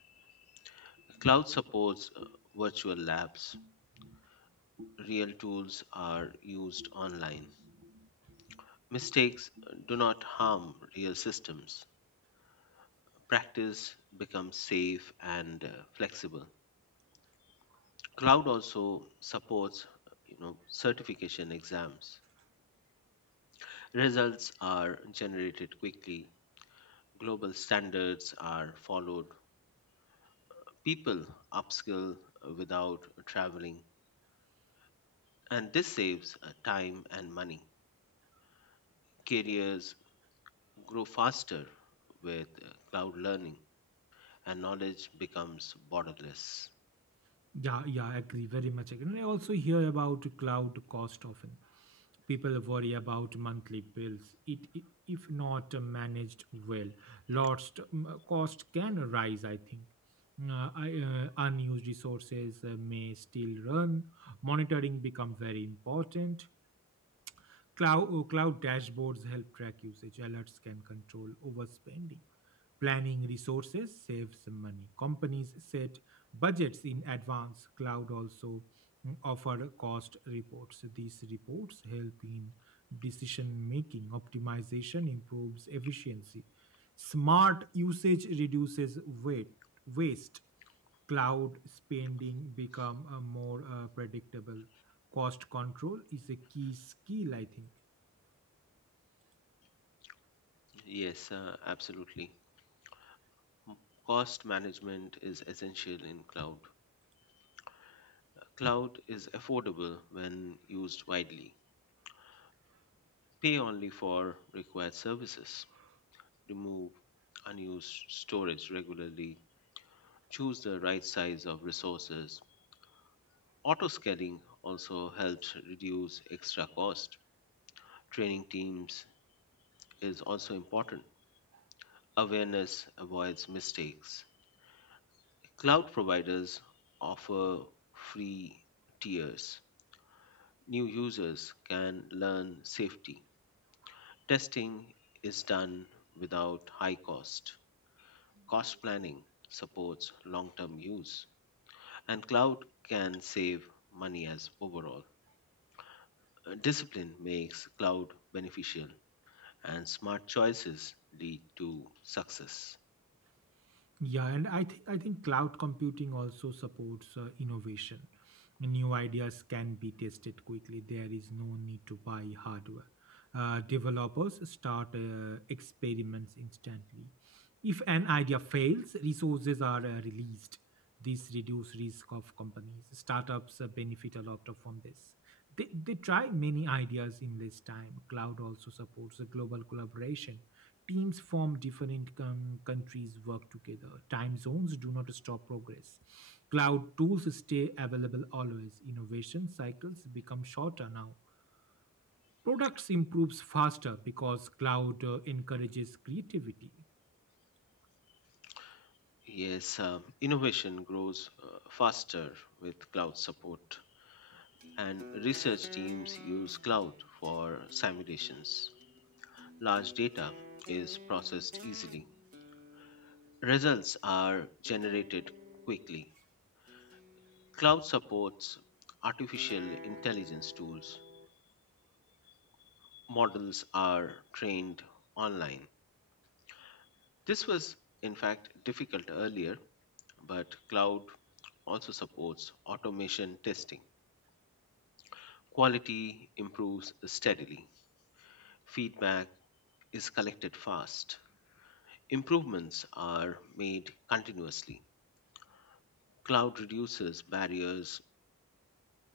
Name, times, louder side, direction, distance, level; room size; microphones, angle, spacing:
voice 1, 0.6-1.0 1.2-2.2 2.5-3.6 5.0-7.5 8.6-11.8 13.3-16.5 18.1-20.0 20.3-22.2 23.6-26.3 26.8-26.9 27.2-29.3 30.5-33.0 33.3-33.8 35.5-37.6 39.3-39.9 40.8-41.7 42.2-43.6 44.2-46.7 100.7-102.3 103.0-103.2 103.7-103.8 104.1-106.6 107.8-108.0 108.6-111.5 112.2-112.5 113.4-115.6 116.5-116.9 117.4-119.4 120.3-122.4 123.6-127.1 127.8-129.0 130.0-131.0 132.2-134.2 135.6-136.7 137.0-137.7 137.9-138.5 139.0-139.6 140.7-143.2 143.9-144.9 145.2-145.9 146.2-147.6 148.5-149.2 149.5-151.2 151.7-152.6 152.9-153.7 153.9-155.0 155.8-156.0 156.5-158.1 158.3-158.9 159.4-162.8 208.6-208.8 209.3-213.8 214.1-214.5 214.8-218.7 219.3-220.3 220.7-222.0 222.8-222.9 223.4-225.2 225.7-226.0 226.7-226.8 227.5-228.6 229.0-231.1 232.9-235.7 236.5-236.8 237.3-237.7 238.0-238.4 238.7-239.6 240.2-241.2 241.7-243.8 245.1-247.6 248.2-249.3 249.9-251.2 251.9-254.8 256.2-258.0, left 6 dB, 75° left, 0.7 m, -35 dB
voice 2, 47.5-51.6 52.3-59.8 60.4-66.5 67.5-72.2 72.8-75.9 76.3-78.6 79.0-82.5 82.9-86.4 87.0-89.5 89.9-90.3 91.1-91.6 91.9-94.6 95.1-97.7 164.0-172.8 173.1-180.4 181.0-184.9 185.6-190.4 190.9-195.8 196.1-201.1 202.4-206.7, right 3 dB, 60° right, 0.8 m, -36 dB
sound 1, 214.6-224.1 224.7-226.2 226.7-227.8 229.3-231.3, left 2 dB, 40° right, 1.6 m, -52 dB
21.0 x 15.0 x 2.7 m
head